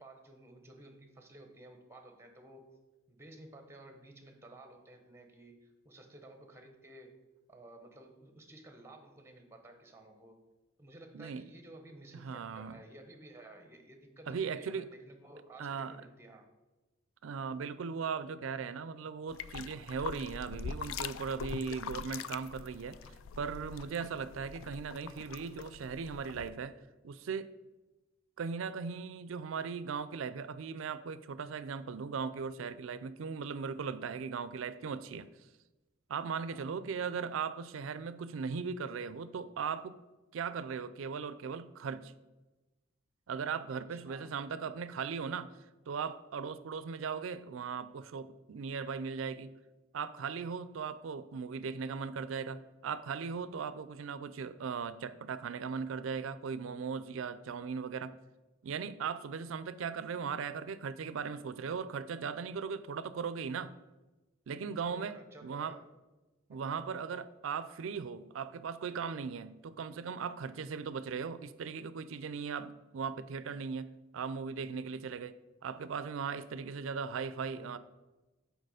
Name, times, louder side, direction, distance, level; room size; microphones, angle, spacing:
voice 1, 0.0-2.7 3.1-7.1 7.5-10.4 10.8-16.5 36.5-36.7 43.7-44.3 64.9-65.8 66.5-66.7 77.4-77.7, right 1 dB, 15° right, 0.9 m, -54 dB
voice 2, 11.1-11.5 12.2-12.8 14.3-14.9 15.6-16.0 17.2-23.0 23.4-26.7 27.0-27.5 28.4-35.3 36.1-40.0 40.3-42.1 43.3-45.5 45.9-49.5 49.9-58.1 58.6-63.7 64.5-65.8 66.5-75.3 75.6-77.8, right 6 dB, 75° right, 0.4 m, -38 dB
sound 1, 19.3-26.5, left 6 dB, 80° left, 0.4 m, -43 dB
6.5 x 4.7 x 4.9 m
head